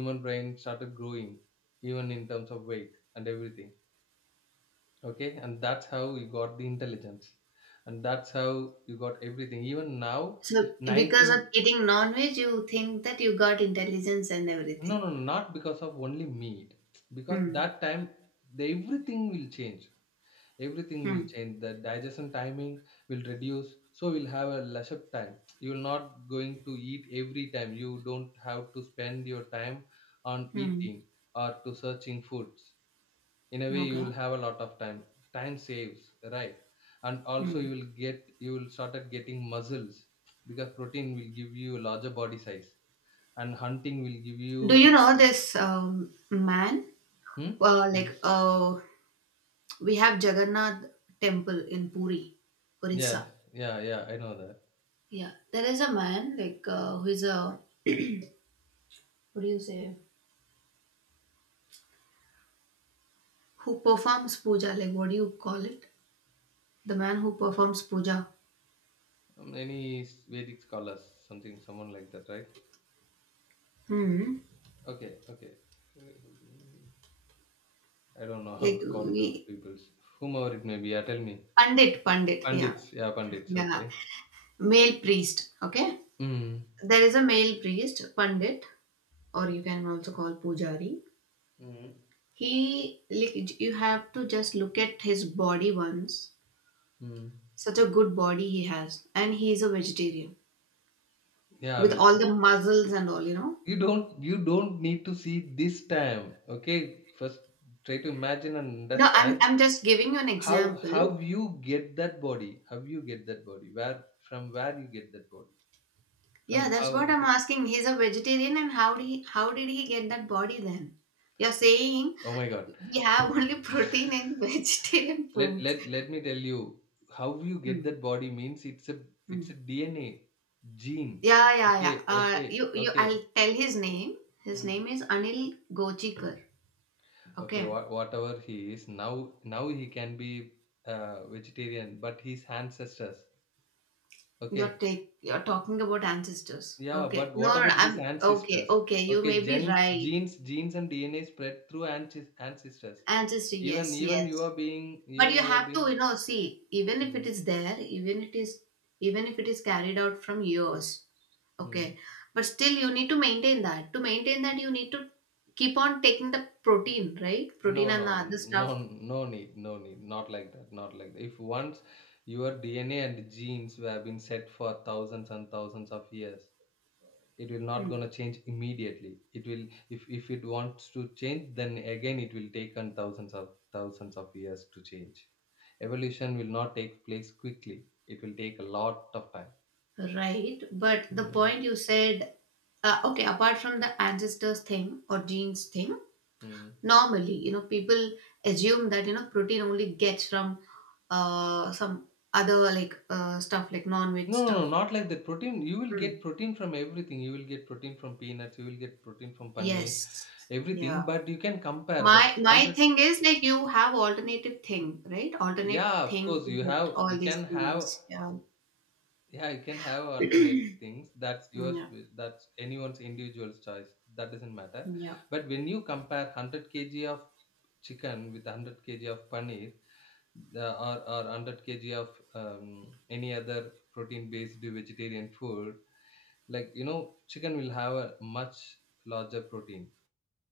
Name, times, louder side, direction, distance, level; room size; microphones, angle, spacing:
voice 1, 0.0-1.4 1.8-2.9 3.1-3.7 5.0-7.3 7.6-10.5 10.8-11.4 14.8-16.7 17.1-18.2 18.5-19.9 20.3-31.0 31.3-32.7 33.5-35.1 35.3-36.6 36.8-40.0 40.5-42.7 43.4-44.8 47.4-47.6 47.9-48.1 52.9-54.5 69.4-72.5 74.8-75.5 76.0-76.9 78.2-81.5 82.4-83.9 86.2-86.6 91.6-92.0 97.0-97.4 101.6-102.0 103.7-109.4 110.4-115.4 116.5-117.1 122.2-123.0 123.7-124.2 124.8-124.9 125.4-126.8 127.1-130.2 130.6-131.2 131.8-133.1 134.5-134.8 137.1-140.6 140.8-143.2 144.4-144.7 146.8-148.7 149.1-153.0 153.6-155.9 157.0-157.3 161.6-161.9 167.7-176.5 177.4-185.2 185.6-187.8 188.1-189.5 191.1-191.4 196.4-196.7 204.3-212.7 215.6-218.1 219.3-220.5 220.8-223.9 224.2-227.3 227.8-235.7 236.0-236.2 236.5-238.7 239.1-239.9, left 3 dB, 25° left, 0.4 m, -36 dB
voice 2, 10.5-15.0 17.3-17.6 21.0-21.3 30.5-30.9 33.7-34.1 37.4-37.6 44.6-46.9 47.3-48.8 49.8-50.9 51.2-52.3 52.8-53.2 55.1-57.6 57.9-58.3 59.4-60.0 63.6-65.8 66.9-68.3 73.9-74.4 78.6-79.4 81.6-82.7 83.5-84.2 84.6-86.0 86.8-88.6 89.3-91.0 92.4-96.3 97.6-100.3 101.8-103.6 109.0-111.1 116.5-120.9 121.4-122.4 122.8-125.6 127.7-127.8 129.3-129.5 131.2-134.2 134.4-136.4 137.4-137.7 144.5-150.1 153.1-154.2 155.2-158.6 159.0-161.0 161.6-165.0 165.6-168.7 177.8-178.0 190.0-192.3 192.8-196.0 196.5-198.1 198.4-200.8 201.1-202.0 202.3-204.3 205.9-206.1 209.6-210.2 210.7-211.0 212.0-215.8 216.1-218.4 219.7-219.9 220.2-220.7 221.5-221.8 224.8-225.2, right 4 dB, 55° right, 0.5 m, -27 dB
2.9 x 2.7 x 4.0 m
head